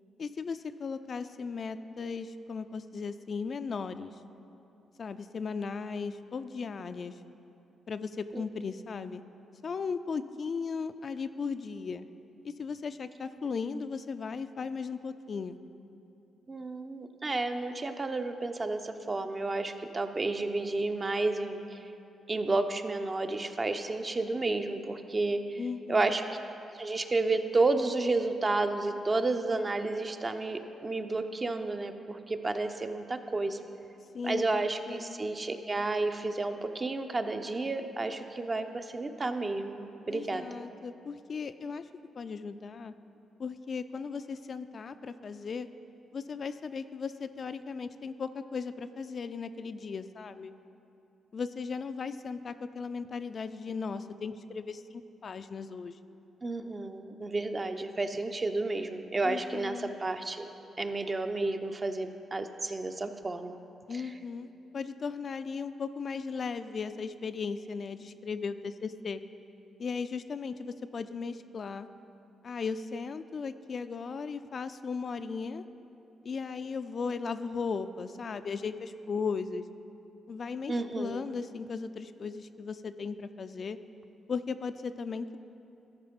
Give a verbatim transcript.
E se você colocasse metas, como eu posso dizer assim, menores, sabe, semanais ou diárias, para você cumprir, sabe? Só um pouquinho ali por dia. E se você achar que tá fluindo, você vai e faz mais um pouquinho. Hum, é, eu não tinha parado pra pensar dessa forma. Eu acho que talvez dividir mais em, em blocos menores faz sentido mesmo, porque eu Uhum. acho que isso de escrever todos os resultados e todas as análises está me, me bloqueando, né? Porque parece ser muita coisa. Mas Sim, eu acho que porque se chegar e fizer um pouquinho cada dia, acho que vai facilitar mesmo. Obrigada. exato, porque eu acho que pode ajudar, porque quando você sentar para fazer, você vai saber que você teoricamente tem pouca coisa para fazer ali naquele dia, sabe? Você já não vai sentar com aquela mentalidade de, nossa, eu tenho que escrever cinco páginas hoje. Uhum, verdade, faz sentido mesmo. Eu acho que nessa Então, parte é melhor mesmo fazer assim, dessa forma. uhum, pode tornar ali um pouco mais leve essa experiência, né, de escrever o T C C. E aí, justamente, você pode mesclar. Ah, eu sento aqui agora e faço uma horinha, e aí eu vou e lavo roupa, sabe? Ajeito as coisas. Vai mesclando Uhum. assim com as outras coisas que você tem para fazer, porque pode ser também que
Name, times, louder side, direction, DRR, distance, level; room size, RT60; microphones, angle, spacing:
voice 1, 0.2-4.1 5.0-7.2 7.9-9.2 9.6-12.1 12.4-15.6 25.6-26.2 34.1-35.3 40.0-41.9 42.2-42.9 43.4-45.7 46.1-50.5 51.3-56.0 59.2-60.0 63.9-64.5 64.7-69.2 69.8-71.9 72.4-75.6 76.2-79.6 80.3-83.8 84.3-85.4, left 5 dB, 50° left, 10 dB, 0.3 m, -37 dB
voice 2, 16.5-21.8 22.3-25.6 25.9-26.3 26.7-33.6 34.2-40.5 56.4-60.5 60.8-63.6 63.9-64.0 80.7-81.2, right 3 dB, 35° right, 7 dB, 0.6 m, -31 dB
13.0 x 5.0 x 5.2 m, 2.9 s
supercardioid pair, 60°, 0 cm